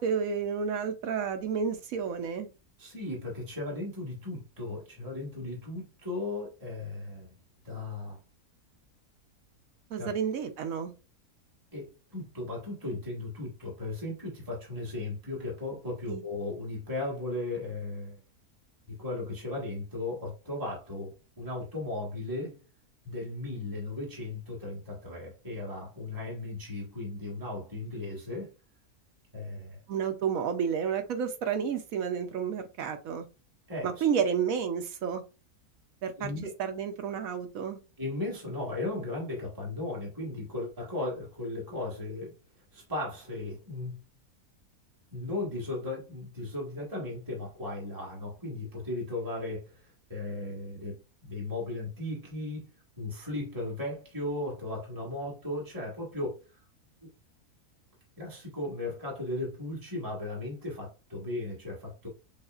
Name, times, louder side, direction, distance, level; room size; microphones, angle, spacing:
voice 1, 0.0-2.5 9.9-10.9 16.1-16.2 29.9-33.3 33.8-35.2 36.0-36.3 36.6-37.8, right 7 dB, 70° right, 1.0 m, -31 dB
voice 2, 2.8-7.3 7.6-8.2 10.0-10.1 11.7-18.2 18.9-22.6 23.0-28.5 29.3-29.8 33.7-34.1 36.2-36.5 38.0-42.3 42.7-44.0 45.1-49.8 50.1-52.6 53.0-56.4 58.2-62.1, left 2 dB, 15° right, 1.5 m, -36 dB
6.2 x 2.4 x 2.4 m
omnidirectional pair, 1.6 m